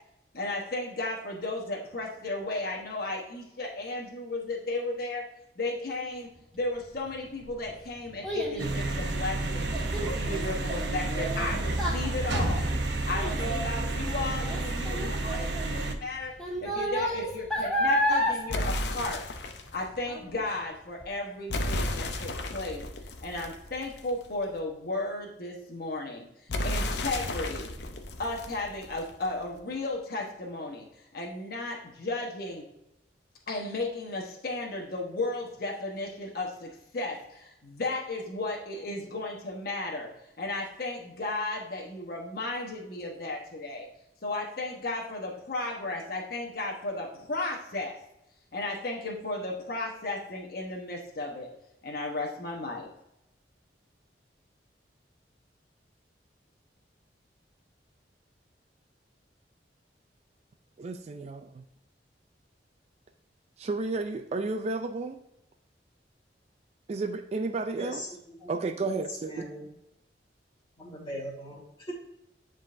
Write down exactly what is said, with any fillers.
And I thank God for those that pressed their way. I know Aisha, Andrew was that they were there. They came. There were so many people that came, and it is just a blessing to be reflected. I receive it all. I don't know about you all. It doesn't matter. If you're there, if you're connected, then you're a part. I thank God for everything that took place. And I'm thankful for the word this morning. Integrity. Us having a, a, a real testimony and not judging and making the standard the world's definition of success. That is what is going to matter. And I thank God that you reminded me of that today. So I thank God for the progress. I thank God for the process. And I thank him for the processing in the midst of it. And I rest my mic. Listen, y'all. Cherie, are you are you available? Is there anybody yes. else? Okay, go ahead, sister. I'm available.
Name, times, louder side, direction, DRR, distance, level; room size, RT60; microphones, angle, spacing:
voice 1, 0.3-5.2 5.6-9.7 10.0-12.7 13.1-16.3 16.6-19.2 19.7-22.8 23.2-26.3 26.6-27.7 28.2-32.6 33.5-40.1 40.4-43.9 44.2-47.9 48.5-51.5 51.8-52.9, left 2 dB, 60° left, -1 dB, 1.1 m, -34 dB
Child speech kid speaking, 7.1-19.7 20.1-20.5 21.0-21.1, equal, 5° left, 2.2 m, -32 dB
Construction Dumpster Delivery, 8.6-15.9, right 2 dB, 80° right, 0.8 m, -30 dB
sound 1, 18.5-19.7 21.5-24.2 26.5-29.2, left 1 dB, 75° left, 0.7 m, -33 dB
voice 2, 60.8-61.6 63.6-65.2 66.9-68.0 68.5-69.3, right 3 dB, 40° right, 6 dB, 0.3 m, -32 dB
voice 3, 67.8-68.5 68.8-69.7 70.8-71.9, equal, 30° left, -3 dB, 2.1 m, -40 dB
9.8 x 3.8 x 2.6 m, 0.84 s
head